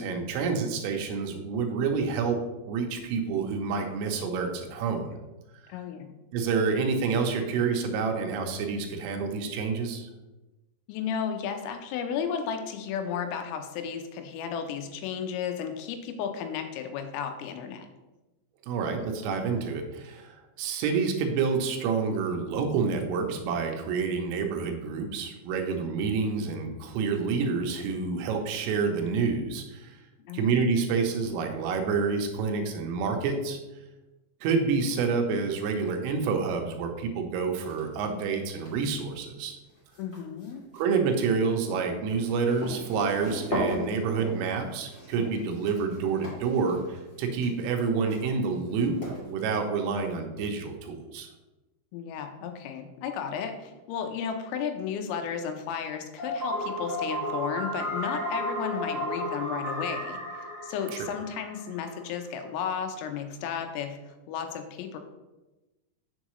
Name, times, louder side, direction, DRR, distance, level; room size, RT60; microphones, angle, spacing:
voice 1, 0.0-2.4 2.7-5.1 6.3-10.1 18.7-30.0 30.3-33.6 34.4-39.6 40.7-51.3 60.9-61.1, right 5 dB, 80° right, 4 dB, 3.3 m, -28 dB
voice 2, 5.7-6.1 10.9-17.9 30.3-30.7 40.0-40.6 51.9-60.2 60.6-65.0, left 7 dB, 85° left, 6 dB, 3.3 m, -33 dB
sound 1, 37.6-38.1 38.5-49.6, right 1 dB, 25° left, 1.4 m, -38 dB
Tlaloc's Sky Synth Loop, 56.2-62.0, equal, 40° right, 1.6 m, -33 dB
7.5 x 7.2 x 3.1 m, 1.1 s
omnidirectional pair, 5.9 m